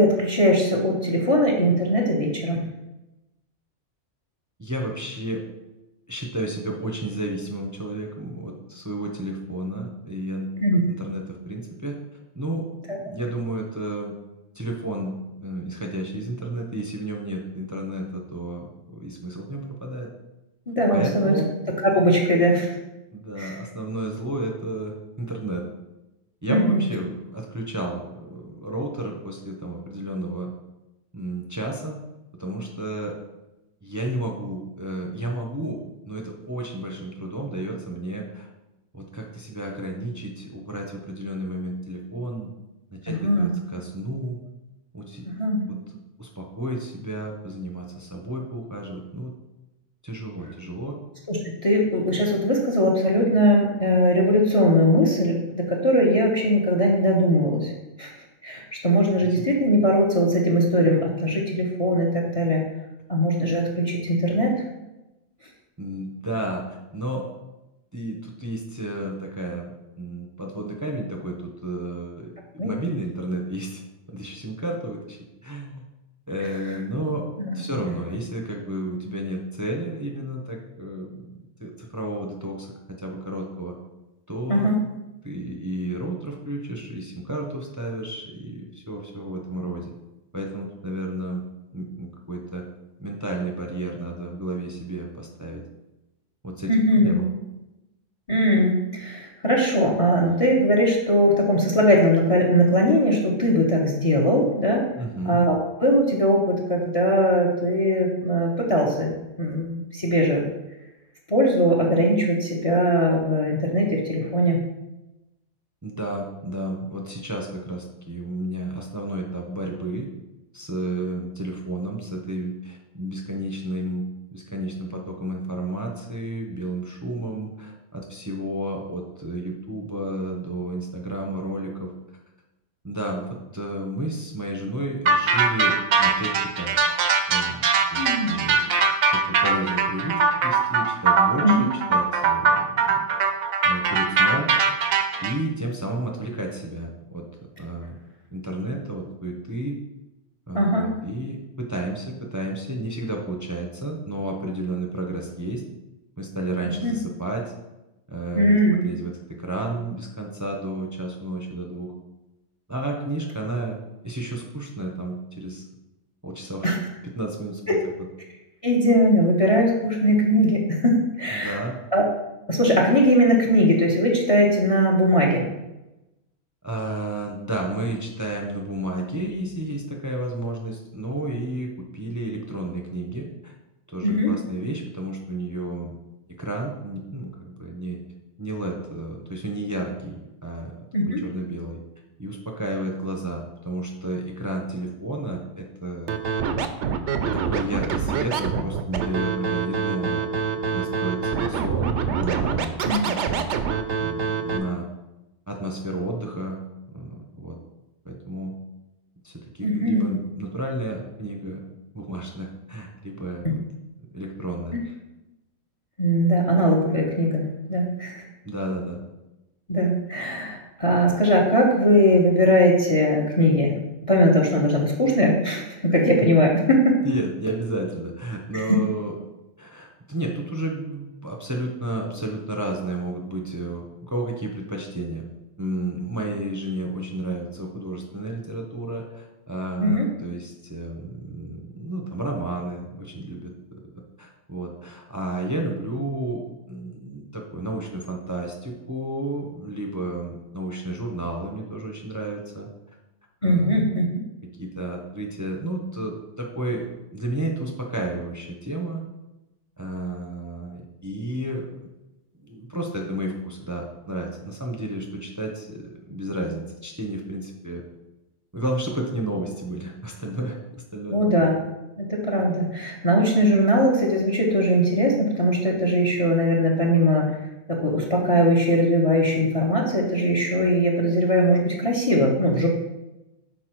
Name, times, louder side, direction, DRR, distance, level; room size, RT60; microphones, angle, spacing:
voice 1, 0.0-2.6 10.6-10.8 20.7-21.4 21.9-22.8 23.4-23.6 26.5-26.8 43.1-43.5 45.4-45.6 51.3-51.4 51.6-57.7 58.0-58.1 58.4-62.6 63.1-64.5 72.6-72.7 77.4-77.6 84.5-84.8 96.7-97.2 98.3-104.8 105.3-109.1 109.4-110.5 111.3-114.6 138.0-138.4 141.4-141.6 150.5-150.9 156.8-156.9 158.3-158.8 166.6-166.8 168.6-171.6 171.9-172.0 172.5-175.4 184.0-184.3 190.9-191.2 202.8-203.1 209.6-210.1 213.4-213.5 216.0-217.4 217.7-218.2 219.7-223.7 224.1-226.9 228.5-228.8 239.8-240.1 253.4-254.0 271.1-271.5 272.0-277.3 277.7-282.7, equal, 30° left, 0 dB, 0.9 m, -20 dB
voice 2, 4.6-5.4 6.1-10.5 10.9-12.0 12.3-14.2 14.5-20.1 20.9-21.5 23.1-25.6 26.4-30.5 31.1-32.0 32.4-33.1 33.8-35.8 36.1-38.5 38.9-42.5 42.9-44.4 44.9-45.3 45.7-45.8 46.2-49.3 50.0-51.0 59.2-59.3 65.8-66.6 66.9-67.3 67.9-73.8 74.1-75.2 75.4-75.8 76.3-77.3 77.5-81.3 81.6-83.8 84.3-84.8 85.2-89.9 90.3-91.4 91.7-92.6 93.0-95.6 96.4-97.2 104.9-105.4 115.8-120.1 120.5-124.0 124.3-131.9 132.8-136.7 137.3-138.6 139.1-142.7 143.0-143.1 143.6-144.5 145.2-147.2 147.6-148.0 148.3-149.7 150.5-155.6 156.2-157.4 158.1-159.1 159.4-161.9 162.7-163.8 164.0-165.6 166.2-166.8 167.0-167.8 171.3-171.8 176.6-183.5 183.9-185.9 186.3-188.0 188.4-190.9 191.2-191.8 192.2-196.1 197.3-202.8 203.0-203.5 204.0-204.8 205.5-206.6 206.9-207.6 208.0-208.5 209.2-211.6 211.9-213.6 214.1-214.8 218.4-219.0 227.0-229.2 229.6-235.2 235.6-243.5 244.2-252.7 253.4-253.9 254.6-259.0 259.8-261.7 262.4-267.8 268.5-270.6 270.9-271.6, right 1 dB, 20° right, 0 dB, 0.6 m, -31 dB
sound 1, 135.1-145.3, right 5 dB, 85° right, 1.1 m, -21 dB
Scratching (performance technique), 196.1-204.6, right 6 dB, 65° right, 0.8 m, -25 dB
6.6 x 4.6 x 4.5 m, 0.97 s
omnidirectional pair, 1.4 m